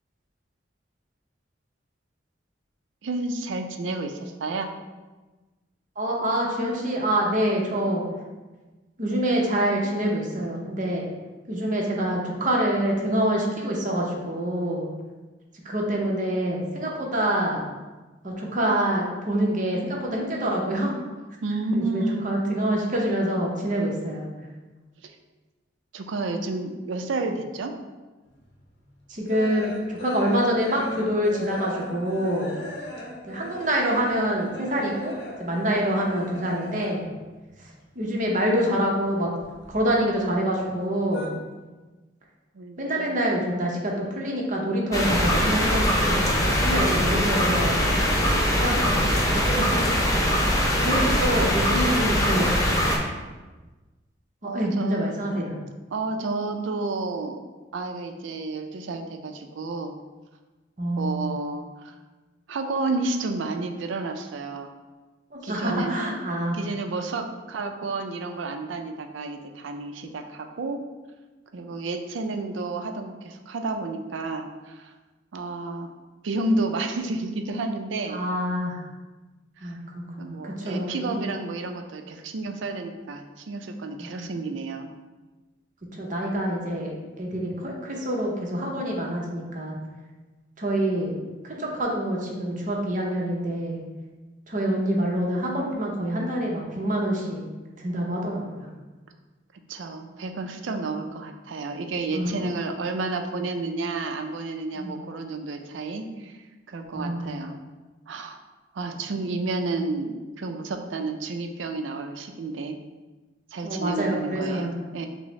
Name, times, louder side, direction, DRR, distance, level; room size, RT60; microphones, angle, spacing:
voice 1, 3.0-4.7 21.4-22.4 25.0-25.1 25.9-27.7 42.5-43.2 50.9-51.2 54.4-55.4 55.9-57.4 57.7-59.9 61.0-61.9 62.5-64.7 65.4-65.9 66.5-70.8 71.5-74.9 75.3-75.9 76.2-78.2 79.6-79.8 80.2-84.9 99.7-106.4 106.7-107.6 108.1-108.4 108.7-112.8 113.5-115.1, right 3 dB, 75° right, 5 dB, 0.4 m, -31 dB
voice 2, 6.0-8.0 9.0-11.1 11.5-14.9 15.6-17.6 18.2-20.9 21.7-24.3 29.1-32.5 33.2-37.0 38.0-39.3 39.7-41.3 42.8-46.2 46.6-47.8 48.5-49.7 50.4-52.6 54.4-55.5 60.8-61.3 65.3-66.6 78.1-78.8 79.6-81.3 84.0-84.3 85.9-86.9 87.2-89.8 90.6-91.1 91.4-93.8 94.5-97.4 97.8-98.7 102.1-102.5 104.7-104.9 106.8-107.3 113.6-114.7, right 1 dB, 40° right, -1 dB, 0.7 m, -26 dB
sound 1, 28.4-37.2 37.5-38.7 38.9-40.3 40.6-41.3, left 1 dB, 65° left, 0.7 m, -39 dB
sound 2, 44.9-53.0, equal, 15° left, 0.5 m, -22 dB
6.0 x 2.0 x 3.1 m, 1.2 s
head